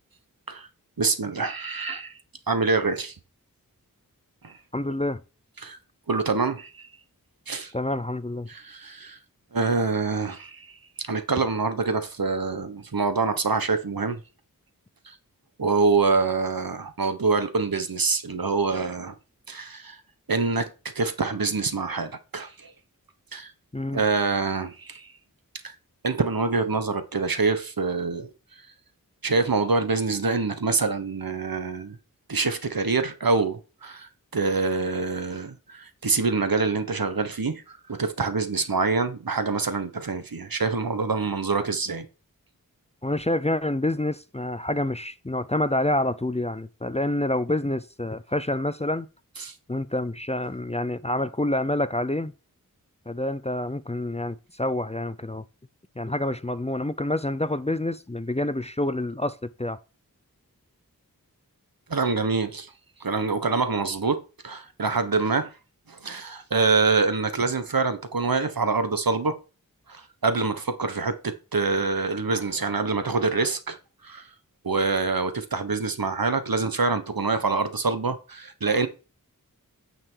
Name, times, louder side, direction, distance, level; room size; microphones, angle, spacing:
voice 1, 1.0-2.2 2.5-3.2 4.4-4.5 5.6-5.8 6.1-6.9 7.5-7.7 8.5-9.2 9.5-14.2 15.1-15.2 15.6-19.1 19.5-20.0 20.3-20.7 20.9-22.7 23.3-23.5 23.9-25.1 25.6-25.7 26.0-28.6 29.2-32.0 32.3-42.1 49.4-49.5 61.9-62.7 63.0-65.5 65.9-69.4 69.9-74.3 74.6-78.9, right 4 dB, 75° right, 1.2 m, -26 dB
voice 2, 4.7-5.2 7.7-8.5 23.7-24.0 43.0-49.1 49.7-52.3 53.1-55.4 56.0-59.8, left 1 dB, 20° left, 0.6 m, -27 dB
9.5 x 5.8 x 4.6 m
wide cardioid pair, 45°, 36 cm